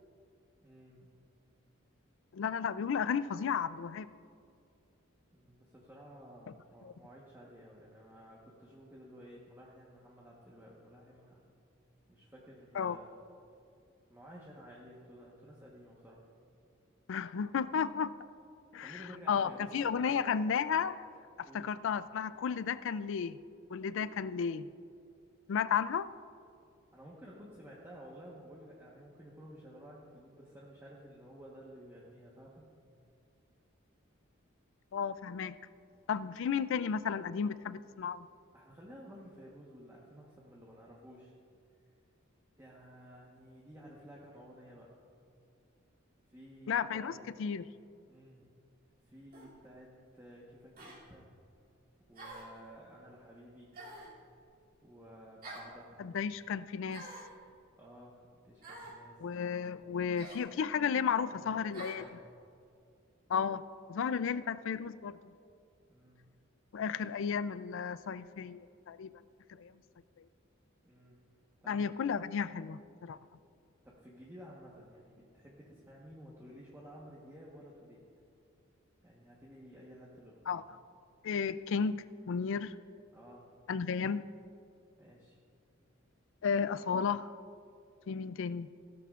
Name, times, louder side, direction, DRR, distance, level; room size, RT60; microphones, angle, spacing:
voice 1, 0.6-1.1 5.3-11.4 12.1-13.1 14.1-16.2 18.7-20.2 21.5-21.7 26.9-32.6 38.5-41.3 42.6-44.9 46.3-47.2 48.1-48.5 49.0-51.3 52.1-53.8 54.8-56.1 57.8-59.2 61.3-62.2 65.9-66.3 70.8-71.2 71.6-71.8 73.8-78.0 79.0-80.5 83.1-83.5 84.9-85.4, equal, 15° right, -5 dB, 1.2 m, -53 dB
voice 2, 2.3-4.1 6.8-6.9 12.8-13.0 17.1-18.1 18.7-21.0 21.4-23.4 23.7-24.7 25.5-26.1 34.9-35.6 36.1-38.3 46.7-47.1 47.4-47.6 56.0-57.1 59.2-62.1 63.3-63.6 63.9-65.2 66.7-69.1 69.6-69.7 71.7-73.2 80.5-80.6 81.2-82.0 82.3-82.7 83.7-84.2 86.4-87.3 88.1-88.7, left 6 dB, 65° left, 15 dB, 0.4 m, -33 dB
sound 1, 49.3-49.5 50.8-51.0 52.1-52.6 53.7-54.2 55.4-55.7 56.9-57.3 58.6-59.0 60.2-60.5 61.7-62.0, right 2 dB, 50° right, 2.8 m, -47 dB
16.5 x 13.0 x 2.5 m, 2.4 s
head